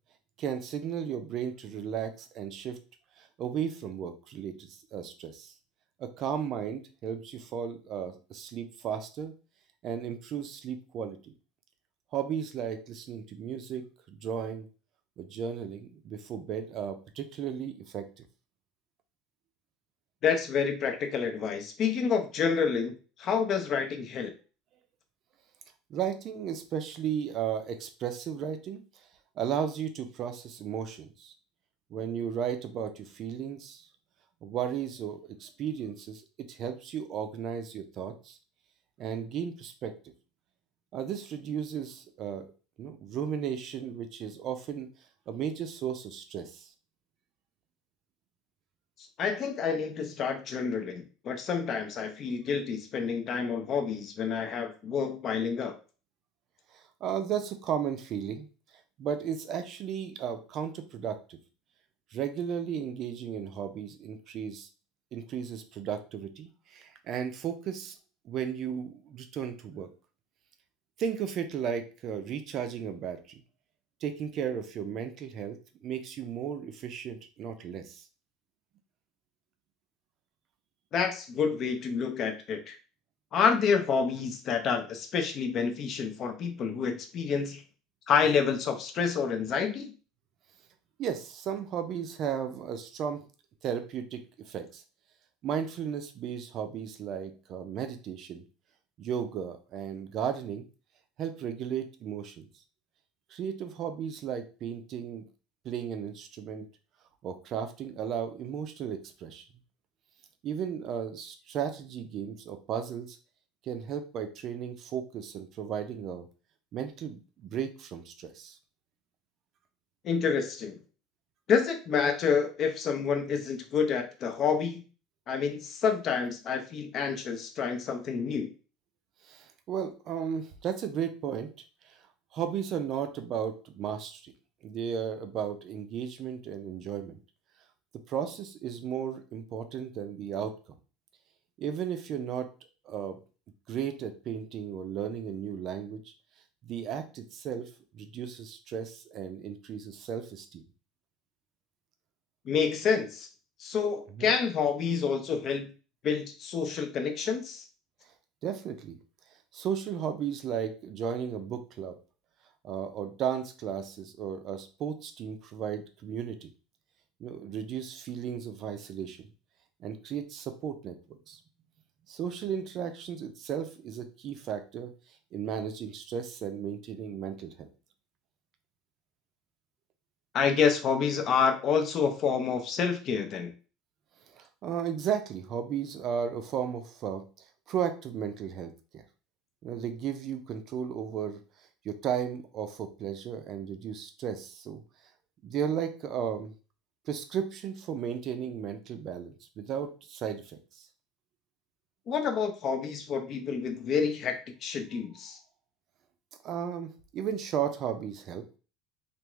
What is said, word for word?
can signal your brain to relax and shift away from work related uh, stress. A calm mind helps you fall uh, asleep faster and improves sleep quality. Hobbies like listening to music, drawing, or journaling before bed are particularly effective. That's very practical advice. Speaking of journaling, how does writing help? Writing, especially uh, expressive writing, allows you to process emotions. When you write about your feelings, worries, or experiences, it helps you organize your thoughts and gain perspective. Uh, this reduces uh, you know, rumination, which is often a major source of stress. I think I need to start journaling, but sometimes I feel guilty spending time on hobbies when I have work piling up. Uh, that's a common feeling, but it's actually uh, counterproductive. Regularly engaging in hobbies increase, increases productivity and focus when you return to work. Think of it like uh, recharging a battery. Taking care of your mental health makes you more efficient, not less. That's a good way to look at it. Are there hobbies that are especially beneficial for people who experience high levels of stress or anxiety? Yes, some hobbies have a strong therapeutic effects. Mindfulness based hobbies like uh, meditation, yoga, and gardening help regulate emotions. Creative hobbies like painting, playing an instrument, or crafting allow emotional expression. Even uh, strategy games or puzzles can help by training focus and providing a mental break from stress. Interesting. Does it matter if someone isn't good at the hobby? I mean, sometimes I feel anxious trying something new. Well, um, that's a great point. Hobbies are not about mastery, they are about engagement and enjoyment. The process is more important than the outcome. Even if you're not uh, great at painting or learning a new language, the act itself reduces stress and increases self esteem. Makes sense. So, can hobbies also help build social connections? Definitely. Social hobbies like joining a book club uh, or dance classes or a sports team provide community, you know, reduce feelings of isolation, and create support networks. Social interactions itself is a key factor in managing stress and maintaining mental health. I guess hobbies are also a form of self care then. Uh, exactly. Hobbies are a form of uh, proactive mental health care. You know, they give you control over your time, offer pleasure, and reduce stress. So they are like um, prescription for maintaining mental balance without side effects. What about hobbies for people with very hectic schedules? Um, even short hobbies help.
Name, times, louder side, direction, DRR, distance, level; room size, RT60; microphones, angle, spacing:
voice 1, 0.4-2.8 3.2-5.5 6.0-9.3 9.8-11.3 12.1-14.7 15.2-18.1 25.9-28.8 29.4-31.3 31.9-33.8 34.4-36.2 36.5-38.4 39.0-39.9 40.9-42.5 42.8-44.9 45.3-46.7 56.7-58.5 59.0-61.4 62.1-64.7 65.1-68.0 68.2-69.9 71.0-73.2 74.0-75.6 75.8-78.1 91.0-93.2 93.6-94.8 95.4-98.4 99.0-100.7 101.2-102.5 103.3-105.2 105.6-106.7 107.2-109.4 110.4-113.2 113.6-116.2 116.7-118.6 129.2-131.5 131.8-132.0 132.3-134.3 134.6-137.2 138.1-140.8 141.6-142.5 142.9-143.2 143.7-146.1 146.6-150.6 154.1-154.3 158.4-159.0 159.5-162.0 162.6-166.5 167.2-169.2 169.8-171.4 172.1-174.9 175.3-177.7 184.3-187.2 187.7-189.0 189.6-191.4 191.8-194.8 195.4-196.5 197.1-200.9 206.4-208.4, right 8 dB, 40° right, 8 dB, 0.5 m, -35 dB
voice 2, 20.2-22.9 23.2-24.3 49.2-55.7 80.9-82.8 83.3-87.6 88.1-89.9 120.0-120.8 121.5-124.8 125.3-128.5 152.5-153.3 153.6-155.7 156.0-157.6 180.3-183.5 202.1-204.3 204.6-205.4, left 6 dB, 35° left, 5 dB, 0.6 m, -28 dB
3.4 x 2.5 x 3.0 m, 0.35 s
cardioid pair, 155°, 0 cm